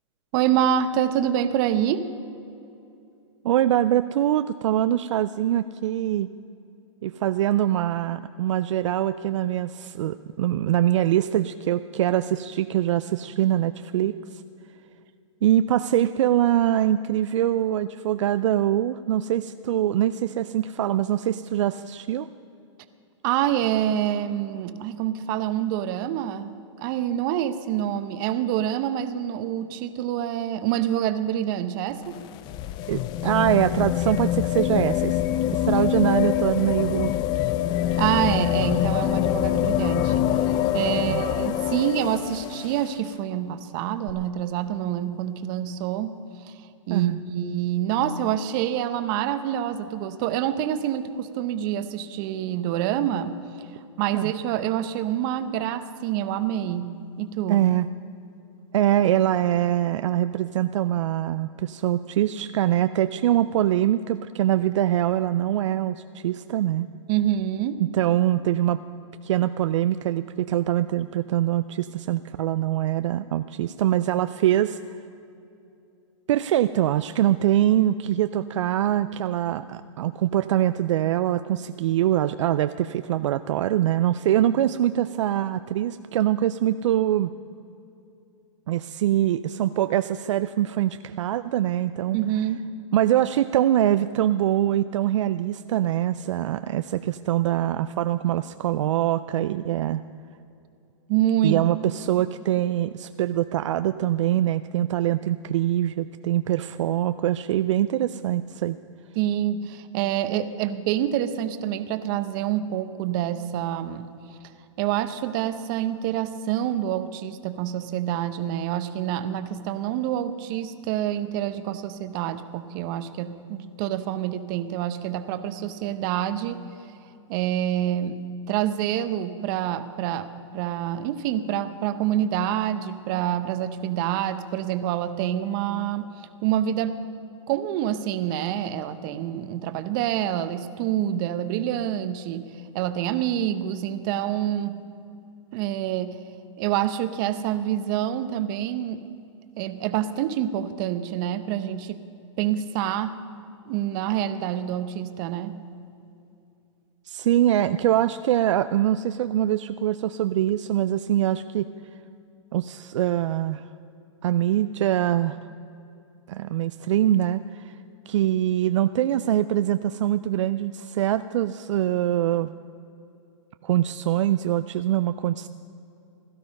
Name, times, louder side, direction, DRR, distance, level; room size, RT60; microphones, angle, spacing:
voice 1, 0.3-2.1 23.2-32.2 38.0-46.6 46.9-53.7 54.0-56.9 57.2-57.6 67.1-67.8 92.1-92.6 101.1-101.6 109.1-114.1 114.8-126.6 127.3-128.2 128.5-130.3 130.5-137.0 137.5-142.5 142.7-144.8 145.5-146.2 146.6-149.0 149.6-152.0 152.4-153.2 153.7-155.6, right 11 dB, 40° right, 11 dB, 0.9 m, -27 dB
voice 2, 3.4-6.3 7.0-14.1 15.4-22.3 32.9-35.2 35.5-37.1 41.0-41.2 46.9-47.2 54.1-54.2 57.5-57.9 58.7-66.9 67.8-68.8 69.2-75.0 76.3-87.3 88.7-92.2 92.9-100.0 101.4-108.8 157.1-161.7 162.5-163.6 164.2-165.4 166.3-167.7 168.1-172.5 173.6-175.5, right 12 dB, 70° right, 11 dB, 0.4 m, -23 dB
sound 1, 31.9-42.9 44.1-44.2, left 12 dB, 25° left, 0.4 m, -25 dB
16.5 x 12.0 x 5.4 m, 2.7 s
hypercardioid pair, 135°, 16 cm